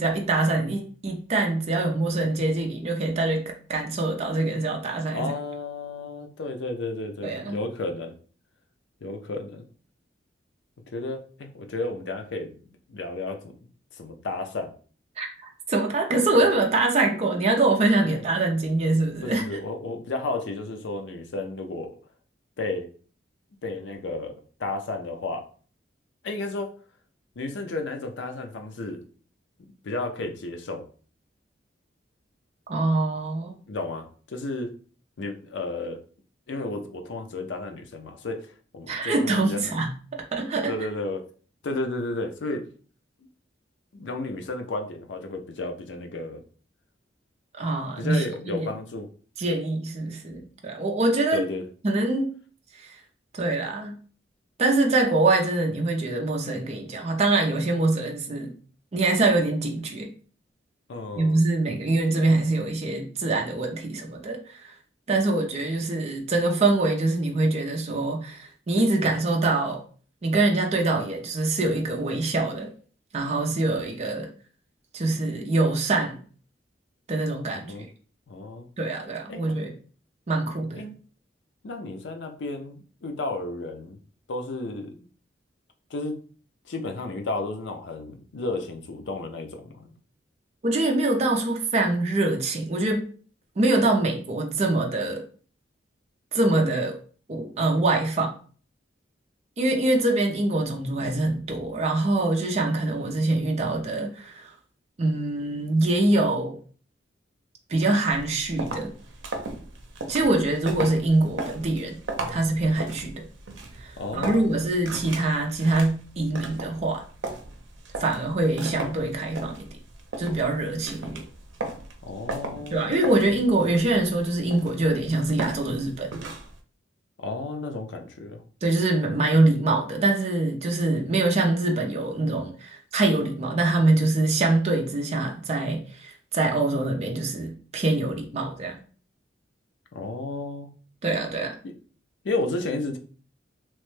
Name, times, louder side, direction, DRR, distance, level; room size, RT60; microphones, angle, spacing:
voice 1, 0.0-5.3 7.2-7.6 15.2-19.4 32.7-33.5 38.9-39.9 40.3-40.7 47.6-48.7 49.4-51.4 51.8-52.3 52.8-53.0 53.3-54.0 54.6-58.5 58.9-60.1 61.2-64.7 65.1-69.8 70.2-72.7 73.1-74.3 74.9-76.2 77.1-77.9 78.8-79.7 80.3-80.8 90.6-93.0 93.6-95.2 96.3-97.0 97.3-98.3 99.6-104.5 105.0-106.6 107.7-108.9 110.1-112.0 112.3-113.3 113.8-117.0 118.0-119.7 120.2-121.3 122.7-126.1 128.6-138.8 141.0-141.5, right 2 dB, 35° right, 1 dB, 0.5 m, -24 dB
voice 2, 5.1-8.1 9.0-9.7 10.9-12.5 12.9-13.4 13.9-14.7 18.0-18.2 19.2-21.9 22.6-22.9 23.6-24.3 24.6-25.4 26.2-26.7 27.4-29.0 29.8-30.8 33.7-34.7 35.2-36.0 36.5-39.7 40.7-41.2 41.6-42.6 43.9-46.4 48.0-49.1 51.3-51.6 60.9-61.4 77.5-77.8 78.3-78.7 79.3-79.4 80.7-80.9 81.6-84.0 84.3-85.0 85.9-86.2 86.7-89.9 114.0-114.7 122.0-122.9 127.2-128.4 139.9-140.7 141.6-141.7 142.2-143.0, left 2 dB, 80° left, 5 dB, 0.5 m, -32 dB
sound 1, 108.1-126.6, right 2 dB, 90° right, 0.6 m, -36 dB
3.0 x 2.1 x 3.0 m, 0.42 s
head